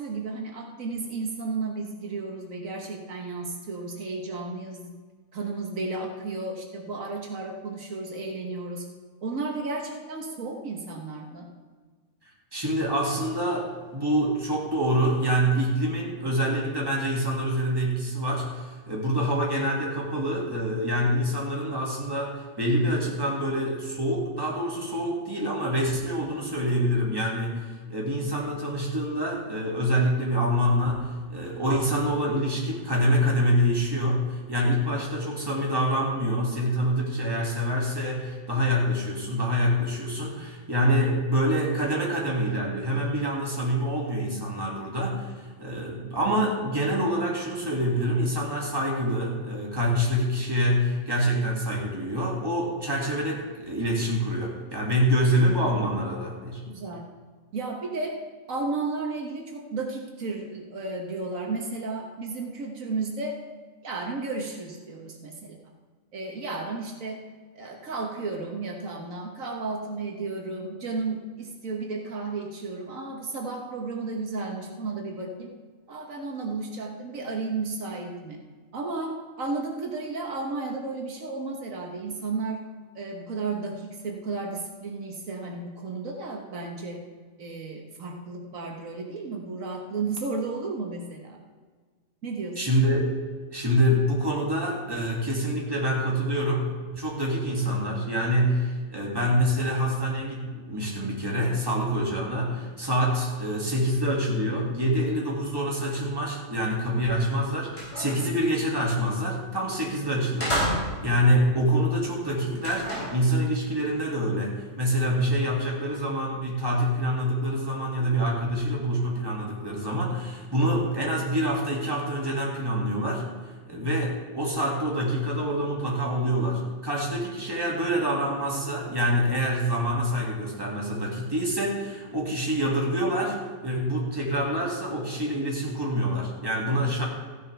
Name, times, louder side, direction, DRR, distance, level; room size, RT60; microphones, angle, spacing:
voice 1, 0.0-4.9 5.3-8.8 9.2-11.5 56.7-57.0 57.5-58.1 58.5-63.3 63.8-65.6 66.1-67.2 67.5-75.5 75.9-78.4 78.7-79.1 79.4-82.6 82.9-87.0 87.4-91.4 92.2-92.6 123.7-123.9, right 3 dB, 80° right, 1 dB, 1.7 m, -33 dB
voice 2, 12.5-56.6 92.6-93.0 93.5-96.7 96.9-123.2 123.7-137.0, equal, 15° right, -3 dB, 2.3 m, -26 dB
sound 1, 107.1-107.2 107.6-108.4 109.7-109.8 110.4-111.2 112.5-113.2, equal, 50° left, 4.7 m, -30 dB
14.5 x 10.5 x 3.4 m, 1.5 s
omnidirectional pair, 1.4 m